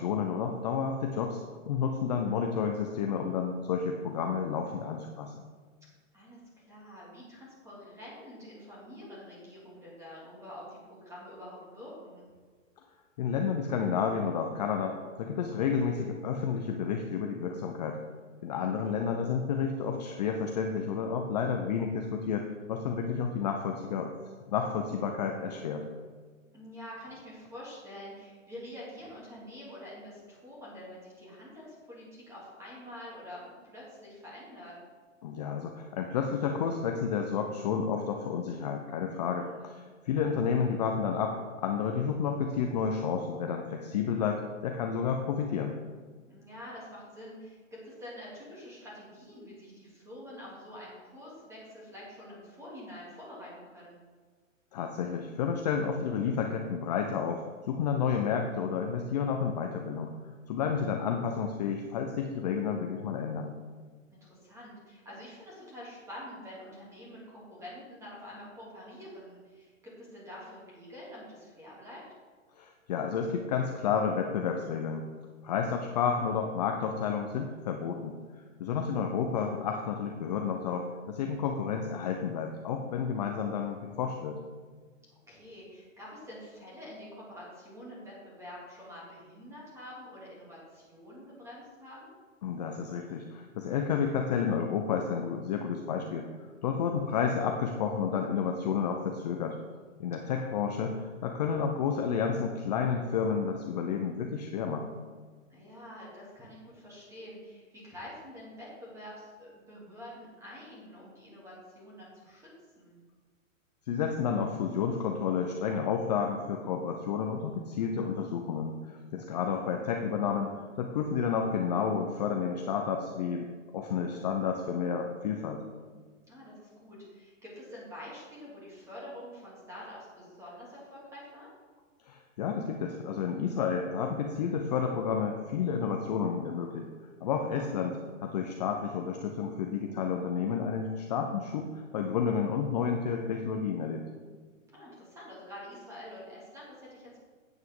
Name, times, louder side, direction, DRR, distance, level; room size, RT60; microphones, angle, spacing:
voice 1, 0.0-1.4 1.7-5.3 13.2-18.0 18.4-24.1 24.5-25.9 35.2-45.8 54.7-60.1 60.5-63.6 72.6-75.1 75.4-84.4 92.4-96.3 96.6-99.6 100.0-105.0 113.9-125.6 132.1-136.9 137.2-144.0, left 6 dB, 30° left, 4 dB, 0.6 m, -31 dB
voice 2, 6.1-12.3 18.8-19.1 26.5-34.7 39.4-39.9 46.3-54.0 60.6-60.9 64.1-69.7 70.0-72.0 85.3-92.1 100.2-100.5 105.5-112.5 112.8-113.0 119.5-119.8 126.3-131.5 137.5-137.7 144.7-147.2, left 1 dB, 5° right, -6 dB, 2.8 m, -47 dB
9.3 x 9.3 x 3.7 m, 1.5 s
hypercardioid pair, 155°, 39 cm